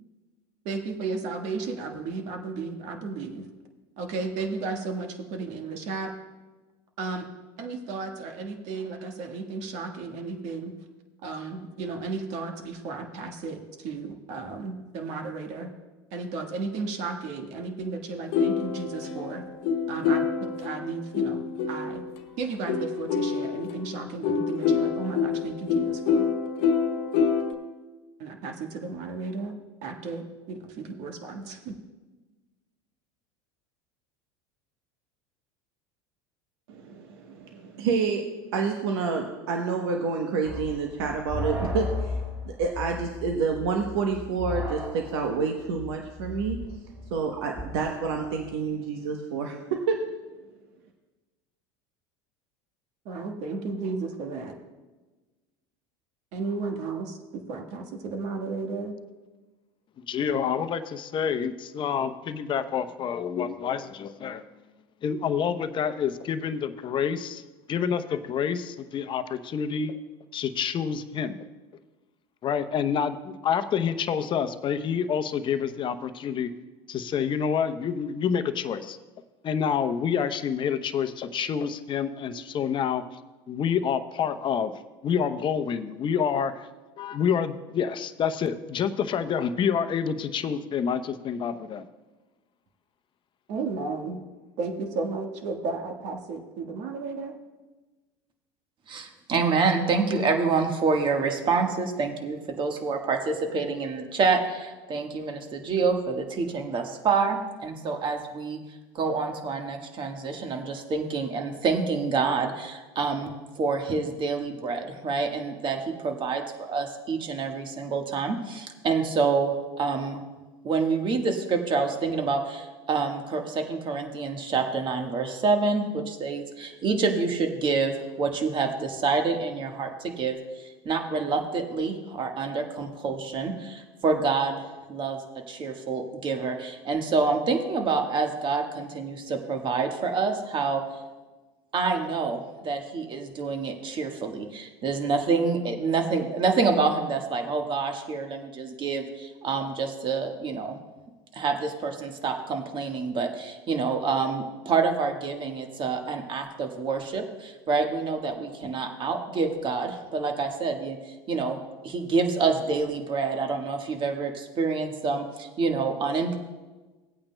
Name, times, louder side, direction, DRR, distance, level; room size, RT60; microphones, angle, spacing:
voice 1, 0.6-3.5 4.0-6.1 7.0-7.3 7.6-10.7 11.2-15.7 16.1-19.4 19.9-22.0 22.4-26.3 28.2-31.7 53.0-54.6 56.3-59.0 93.5-94.2 94.6-97.3, right 4 dB, 60° right, 4 dB, 1.5 m, -34 dB
sound 1, 18.3-22.2 22.7-27.5, left 6 dB, 60° left, 1.2 m, -27 dB
voice 2, 36.7-38.2 38.5-42.2 42.4-46.6 47.1-50.0, right 5 dB, 75° right, 2 dB, 1.0 m, -28 dB
sound 2, 40.4-48.6, left 2 dB, 20° right, 3.3 m, -35 dB
voice 3, 60.1-64.4 65.0-67.4 67.7-69.9 70.3-71.4 72.4-76.5 76.9-79.0 79.4-83.0 83.5-84.7 85.0-86.7 87.0-91.9, left 7 dB, 35° left, 10 dB, 0.7 m, -28 dB
voice 4, 98.9-108.6 108.9-120.2 120.6-134.6 134.9-135.2 135.5-140.8 141.7-150.8 151.3-161.0 161.3-161.6 161.8-166.4, right 4 dB, 35° right, 4 dB, 1.5 m, -27 dB
18.0 x 8.6 x 2.2 m, 1.2 s
hypercardioid pair, 85°, 14 cm